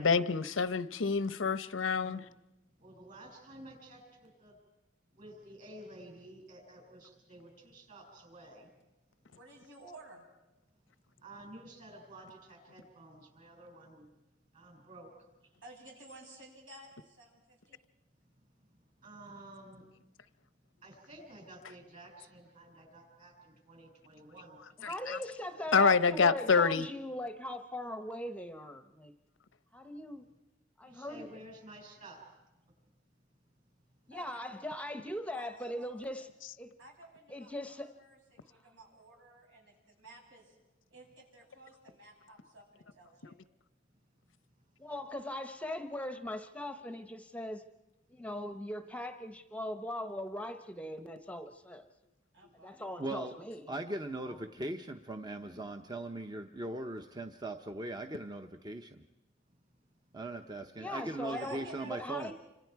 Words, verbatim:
Banking seventeen first round. Well, the last time I checked with the with the A lady, it, it was they were two stops away. What did you order? A new set of Logitech headphones. My other one um, broke. Oh, did you get the one Cindy got? seven fifty? Um, I think I got the exact same kind I got back in twenty twenty-one. How do you set that? All right, I got thirty. You like how far away they are. Like, how do you? I say, where's my stuff? Yeah, I do, I do that, but it'll just it, it just. They click them on order, and if the map is if, if they're close, the map pops up and it tells you. Well, because I've said where's my stuff, and it just says, you know, your package, blah blah blah, will arrive today, and that's all it says. That's all it well, tells me. I get a notification from Amazon telling me your your order is ten stops away. I get a notification. I don't have to ask any. Yeah, I get a so notification on my phone.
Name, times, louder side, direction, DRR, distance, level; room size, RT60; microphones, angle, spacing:
voice 1, 0.0-2.2 25.1-25.2 25.7-26.8, left 5 dB, 90° left, 14 dB, 0.8 m, -27 dB
voice 2, 1.7-2.2 2.8-4.6 5.1-8.7 11.2-14.1 14.5-15.1 19.0-19.9 20.8-25.0 25.5-25.7 30.8-32.3 41.1-41.2 48.3-48.4, right 1 dB, 40° right, 1 dB, 7.3 m, -52 dB
voice 3, 9.3-10.2 15.5-17.8 34.1-34.6 35.3-35.9 36.8-40.5 40.9-43.4 52.3-53.0 61.2-62.3, right 2 dB, 85° right, -1 dB, 7.8 m, -53 dB
voice 4, 24.8-29.1 29.7-30.3 30.8-31.3 34.1-36.3 36.6-36.8 37.3-38.0 44.8-47.6 48.1-51.9 52.5-53.7 54.2-54.4 55.4-55.6 60.8-62.3, left 1 dB, 5° left, 8 dB, 0.8 m, -40 dB
voice 5, 53.0-53.3 53.7-59.0 60.1-62.3, right 2 dB, 20° right, 6 dB, 0.8 m, -39 dB
29.0 x 26.0 x 4.7 m, 1.0 s
head